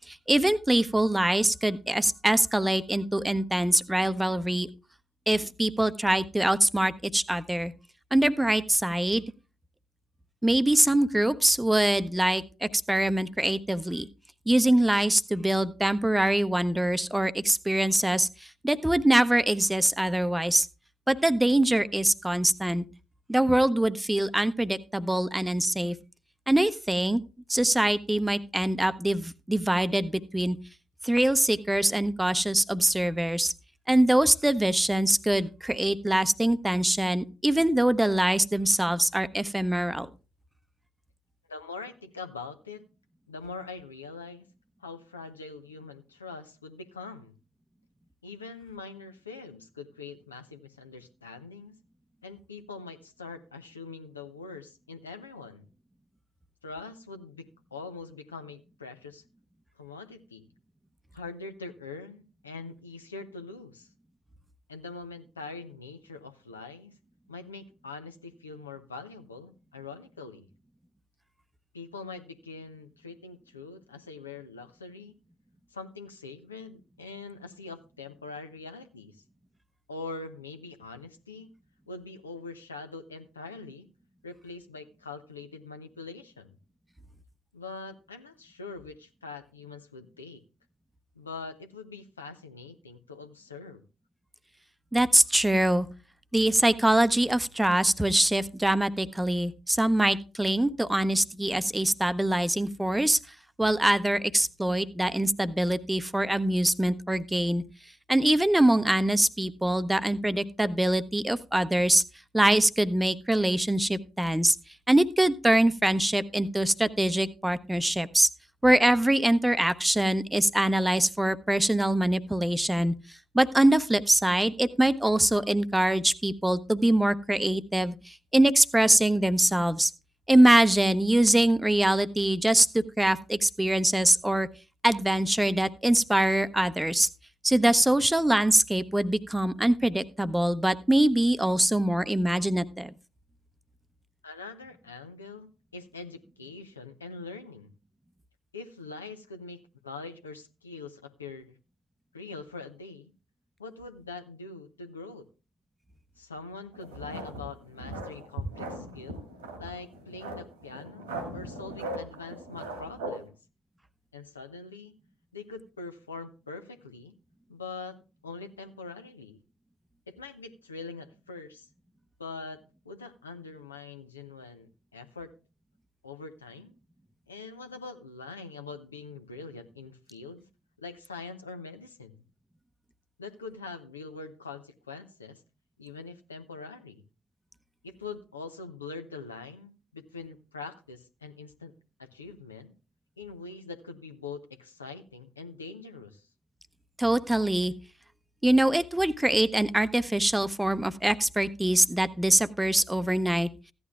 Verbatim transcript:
Even playful lies could es- escalate into intense rivalry if people tried to outsmart each other. On the bright side, maybe some groups would like experiment creatively, using lies to build temporary wonders or experiences that would never exist otherwise. But the danger is constant. The world would feel unpredictable and unsafe. And I think society might end up div- divided between thrill seekers and cautious observers. And those divisions could create lasting tension, even though the lies themselves are ephemeral. The more I think about it, the more I realize how fragile human trust would become. Even minor fibs could create massive misunderstandings, and people might start assuming the worst in everyone. Trust would be- almost become a precious commodity, harder to earn and easier to lose. And the momentary nature of lies might make honesty feel more valuable, ironically. People might begin treating truth as a rare luxury, something sacred, and a sea of temporary realities. Or maybe honesty will be overshadowed entirely, replaced by calculated manipulation. But I'm not sure which path humans would take. But it would be fascinating to observe. That's true. The psychology of trust would shift dramatically. Some might cling to honesty as a stabilizing force, while others exploit the instability for amusement or gain. And even among honest people, the unpredictability of others' lies could make relationship tense, and it could turn friendship into strategic partnerships, where every interaction is analyzed for personal manipulation. But on the flip side, it might also encourage people to be more creative in expressing themselves. Imagine using reality just to craft experiences or adventure that inspire others. So the social landscape would become unpredictable, but maybe also more imaginative. Another angle is education and learning. If lies could make knowledge or skills appear real for a day, what would that do to growth? Someone could lie about mastering a complex skill, like playing the piano or solving advanced math problems. And suddenly, they could perform perfectly, but only temporarily. It might be thrilling at first, but would that undermine genuine effort over time? And what about lying about being brilliant in fields like science or medicine? That could have real world consequences, even if temporary. It would also blur the line between practice and instant achievement in ways that could be both exciting and dangerous. Totally. You know, it would create an artificial form of expertise that disappears overnight.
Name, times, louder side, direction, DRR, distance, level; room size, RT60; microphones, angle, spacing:
voice 1, 0.1-4.7 5.3-7.7 8.1-9.2 10.4-14.1 14.5-18.3 18.6-20.7 21.1-22.8 23.3-25.9 26.5-27.2 27.5-30.6 31.0-33.5 33.9-40.1 94.9-95.9 96.3-103.2 103.6-107.6 108.1-112.0 112.3-114.6 114.9-118.3 118.6-122.9 123.3-129.9 130.3-134.5 134.8-137.1 137.4-142.9 197.0-197.7 198.4-203.5, right 1 dB, 10° right, 13 dB, 0.6 m, -23 dB
voice 2, 41.5-42.8 43.3-44.4 44.8-47.4 48.2-51.7 52.2-55.7 56.6-59.2 59.8-60.5 61.1-63.9 64.7-66.9 67.3-70.5 71.7-75.2 75.7-79.2 79.9-81.5 81.9-83.9 84.2-86.6 87.5-90.4 91.1-93.8 144.2-147.7 148.5-151.6 152.1-153.1 153.6-155.3 156.2-159.3 159.6-163.3 164.1-164.9 165.3-167.1 167.5-169.4 170.1-171.7 172.2-175.3 176.0-176.7 177.3-180.5 180.8-182.2 183.2-185.4 185.8-187.0 187.8-192.7 193.2-196.3, left 4 dB, 85° left, 7 dB, 0.5 m, -43 dB
sound 1, 156.7-163.3, right 1 dB, 85° right, 1.8 m, -39 dB
15.0 x 11.0 x 2.3 m, 0.31 s
figure-of-eight pair, 40°, 0 cm